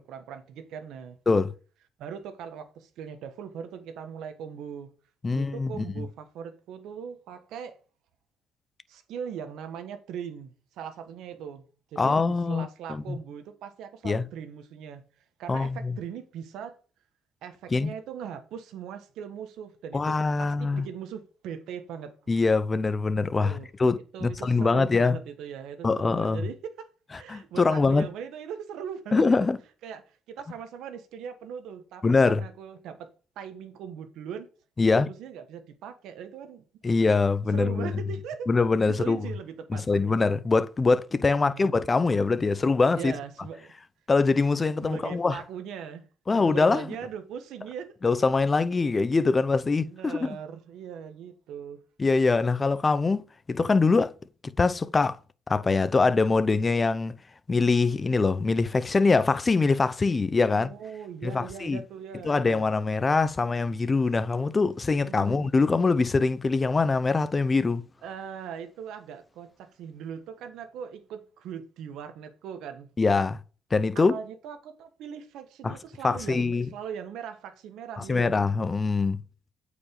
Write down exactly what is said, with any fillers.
kurang-kurang dikit kan. Nah, betul. Baru tuh kalau waktu skillnya udah full baru tuh kita mulai combo. Hmm. Itu combo favoritku tuh pakai skill yang namanya drain. Salah satunya itu. Jadi oh. setelah combo itu pasti aku selalu yeah. drain musuhnya. Karena oh. efek drain ini bisa efeknya Gini. itu ngehapus semua skill musuh. Dan Wah. itu pasti bikin musuh bete banget. Iya bener-bener. Wah itu, itu ngeselin itu banget ya. Banget itu ya. Itu oh, oh, oh. Jadi curang banget. Itu, itu seru banget. Kayak kita sama-sama di skillnya penuh tuh. Tapi Bener. karena aku dapat timing combo duluan. Iya. Musuhnya nggak bisa dipakai. Itu kan. Iya bener-bener. Bener-bener seru. Ngeselin bener. Buat buat kita yang make buat kamu ya berarti ya. Seru banget ya, sih. Seba- Kalau jadi musuh yang ketemu kamu, wah, pelakunya. wah udahlah, ya, aduh, pusing ya. Gak usah main lagi kayak gitu kan pasti. Benar, iya gitu. Iya iya. Nah kalau kamu itu kan dulu kita suka apa ya? Tuh ada modenya yang milih ini loh, milih faction ya, faksi, milih faksi, iya kan? Oh, iya, milih faksi. Iya, iya, tuh, ya. Itu ada yang warna merah sama yang biru. Nah kamu tuh seingat kamu dulu kamu lebih sering pilih yang mana, merah atau yang biru? Ah itu agak kocak sih dulu tuh kan aku ikut guild di warnetku kan. Iya. Dan itu Nah, itu aku tuh pilih faction itu selalu yang faksi selalu yang merah, faksi merah. faksi merah. Hmm.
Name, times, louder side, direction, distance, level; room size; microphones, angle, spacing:
voice 1, 0.0-1.2 2.0-4.9 5.3-7.8 8.9-15.0 15.4-16.8 17.4-22.2 23.4-23.7 24.1-26.9 27.1-29.5 29.8-33.1 33.3-34.5 34.9-36.6 37.5-38.5 38.8-40.1 41.3-41.8 42.9-43.7 44.8-46.1 46.3-47.9 49.8-51.8 60.5-62.5 65.0-65.5 68.0-72.9 73.9-78.4, right 7 dB, 85° right, 1.3 m, -40 dB
voice 2, 5.2-6.0 12.0-13.2 14.0-14.2 15.5-16.0 17.7-17.9 19.9-20.8 22.3-25.2 25.8-26.4 27.3-28.1 29.1-29.6 32.0-32.4 34.8-35.1 36.8-37.9 38.5-39.3 39.7-43.1 44.1-45.4 46.3-46.8 48.0-50.4 52.0-54.1 54.4-55.2 55.5-57.2 57.5-60.7 61.2-61.8 62.2-67.8 73.0-73.4 73.7-74.1 75.6-75.8 76.0-76.7 78.0-79.2, left 4 dB, 30° left, 0.7 m, -23 dB
8.7 x 5.2 x 6.9 m
cardioid pair, 90°, 0 cm